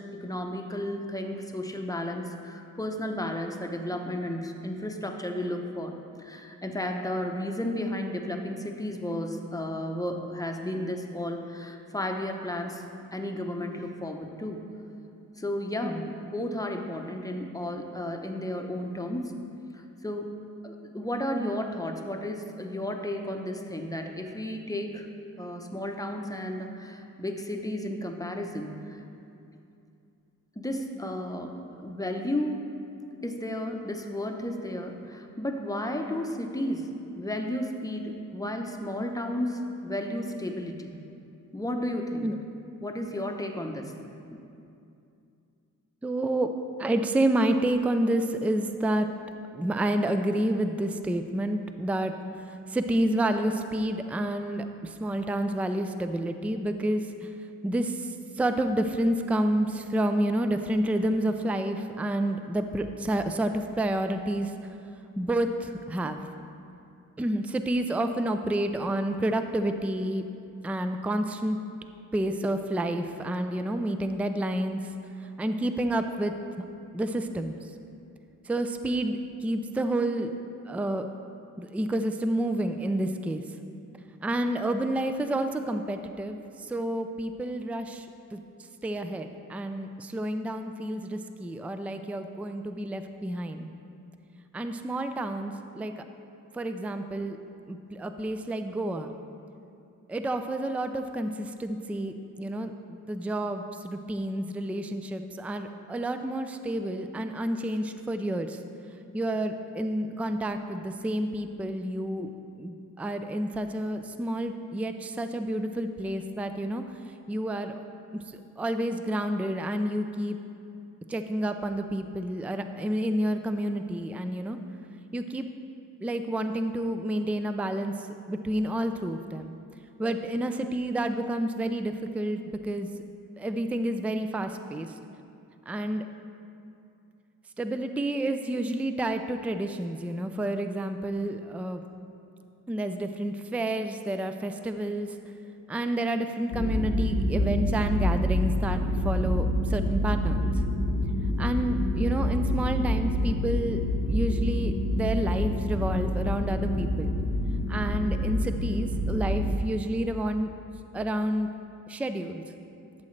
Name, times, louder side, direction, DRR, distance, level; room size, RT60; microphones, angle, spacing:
voice 1, 0.2-5.9 6.2-12.9 13.1-14.6 15.4-16.0 16.2-19.3 19.7-20.3 20.6-25.1 25.4-29.0 30.6-32.6 33.2-36.9 37.2-40.9 41.5-42.3 42.8-43.9, left 1 dB, 10° left, 3 dB, 0.8 m, -33 dB
voice 2, 46.0-46.5 46.8-49.1 49.5-52.1 52.4-57.3 57.6-64.5 65.2-66.2 67.2-70.3 70.6-71.6 72.1-74.8 75.2-76.3 76.9-77.6 78.4-80.3 80.7-81.1 81.6-83.4 84.2-88.4 88.8-93.7 94.5-96.0 96.5-97.4 97.7-99.1 100.1-108.6 109.1-112.3 112.6-117.0 117.3-117.7 118.1-120.4 121.1-124.6 125.1-125.5 126.0-129.5 130.0-132.9 133.4-135.0 135.7-136.0 137.6-141.8 142.7-145.2 145.7-150.5 151.4-157.1 157.7-160.5 160.9-161.5 161.9-162.4, right 1 dB, 5° right, 8 dB, 0.3 m, -29 dB
sound 1, 146.5-159.5, left 1 dB, 85° left, 1.0 m, -27 dB
12.5 x 7.5 x 3.2 m, 2.6 s
wide cardioid pair, 90°, 33 cm